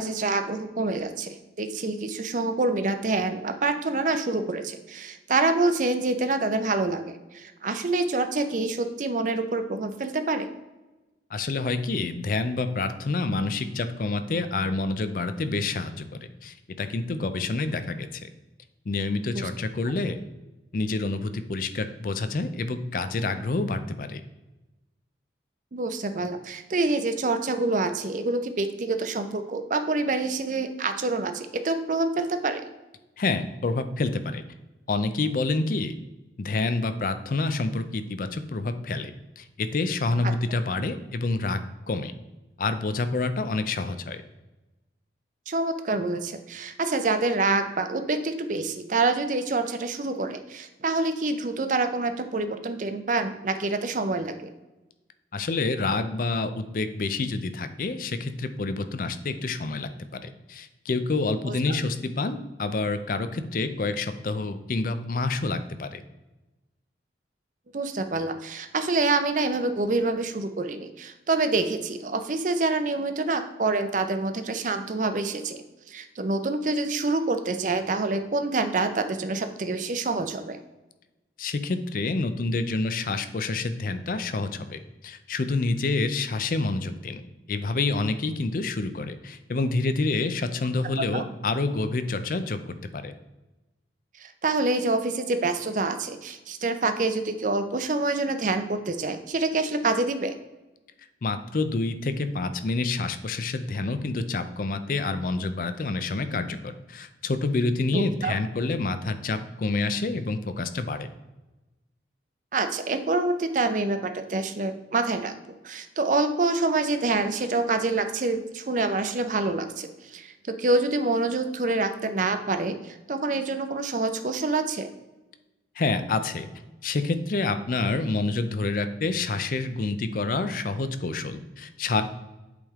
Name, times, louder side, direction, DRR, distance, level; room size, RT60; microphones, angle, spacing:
voice 1, 0.0-10.5 19.3-19.5 25.7-32.6 40.2-40.3 45.5-54.5 61.4-61.6 67.7-75.6 75.9-80.6 91.1-91.2 94.2-100.3 107.9-108.3 112.5-115.3 115.6-124.9, right 3 dB, 45° right, 8 dB, 0.5 m, -26 dB
voice 2, 11.3-16.1 16.4-18.2 18.9-20.2 20.7-24.2 33.2-34.4 34.9-35.9 36.4-41.6 41.9-42.1 42.6-44.2 55.3-66.0 81.4-87.2 87.5-92.6 92.9-93.1 101.2-111.1 125.8-126.5 126.8-132.0, left 3 dB, 50° left, 10 dB, 0.4 m, -28 dB
8.2 x 3.4 x 3.5 m, 1.0 s
head